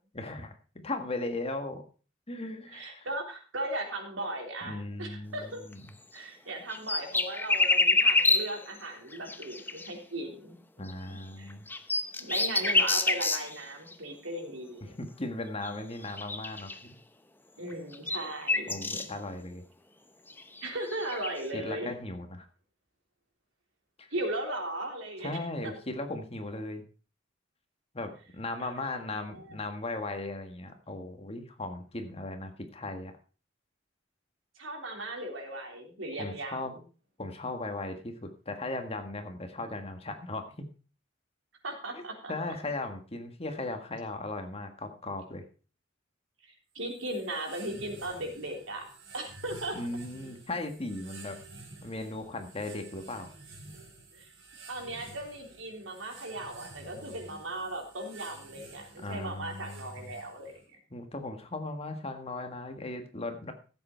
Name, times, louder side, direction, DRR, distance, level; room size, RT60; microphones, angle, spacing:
voice 1, 0.1-0.5 0.8-1.8 2.3-3.1 4.6-5.9 10.8-11.7 14.8-16.9 18.7-19.6 21.5-22.5 24.0-24.1 25.2-26.8 27.9-33.1 36.2-36.7 37.2-40.7 41.9-42.0 42.3-45.4 49.7-51.4 51.8-53.3 59.0-60.1 60.9-63.5, left 2 dB, 30° left, 6 dB, 1.7 m, -37 dB
voice 2, 2.7-5.6 6.1-11.5 12.2-15.0 17.6-19.0 20.6-21.9 24.1-25.3 25.6-25.7 28.6-29.0 29.3-29.6 34.6-36.8 41.6-42.3 46.8-48.8 49.1-49.8 54.1-54.3 54.7-60.6, right 1 dB, 90° right, 2 dB, 3.6 m, -37 dB
sound 1, 5.7-5.9 6.2-6.3 6.7-8.6 9.1-9.9 10.9-11.0 11.5-13.6 13.9-14.0 15.6-15.7 16.0-16.8 17.7-19.1 20.3-21.4, left 3 dB, 10° left, 0.8 m, -27 dB
sound 2, 46.8-60.7, right 3 dB, 70° right, 4.4 m, -51 dB
14.5 x 8.2 x 4.5 m, 0.37 s
head